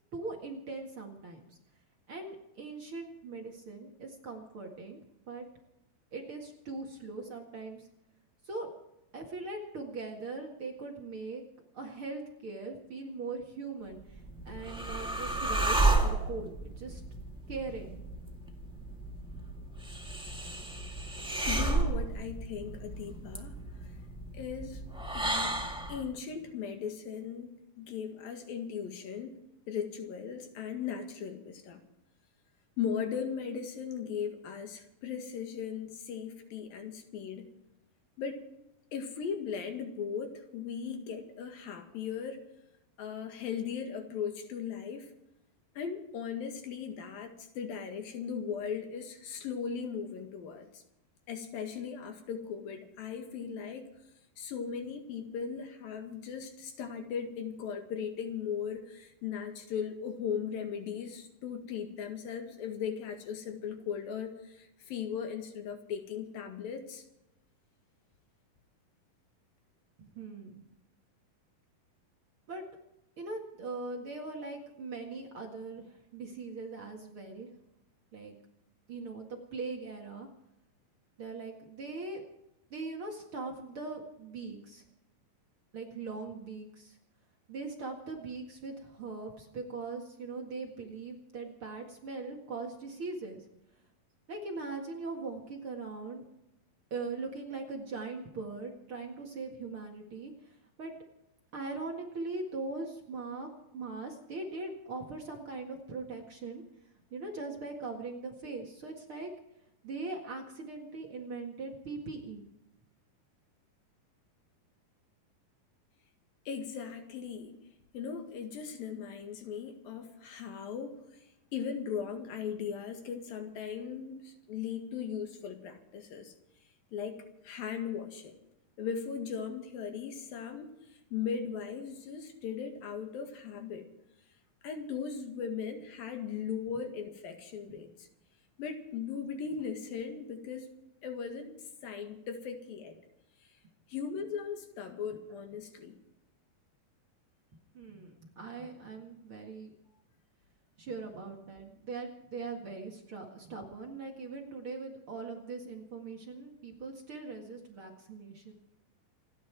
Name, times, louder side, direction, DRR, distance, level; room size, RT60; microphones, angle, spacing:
voice 1, 0.1-1.6 2.1-5.0 5.3-5.4 6.1-7.9 8.4-8.7 9.1-11.4 11.7-17.0 17.5-18.0 70.0-70.6 72.5-72.6 73.2-77.5 78.1-78.4 78.9-80.3 81.2-82.2 82.7-84.8 85.7-87.0 87.5-93.4 94.3-96.2 96.9-100.9 101.5-103.5 103.7-106.6 107.1-109.3 109.8-112.4 137.8-137.9 147.7-149.7 150.8-158.5, right 3 dB, 45° right, 1 dB, 2.3 m, -41 dB
sound 1, 14.0-26.1, right 2 dB, 5° right, 0.6 m, -33 dB
voice 2, 21.5-23.6 24.3-24.8 25.2-25.6 25.9-29.4 29.7-31.8 32.8-37.4 38.2-38.4 38.9-42.4 43.0-45.1 45.8-50.8 51.3-53.9 54.4-67.0 116.5-117.6 117.9-121.0 121.5-126.3 126.9-127.2 127.4-128.3 128.8-130.7 131.1-133.9 134.6-138.1 138.6-140.7 141.0-141.6 141.8-143.0 143.9-146.0, left 7 dB, 75° left, 5 dB, 3.6 m, -38 dB
28.0 x 10.0 x 4.7 m, 0.86 s
omnidirectional pair, 4.2 m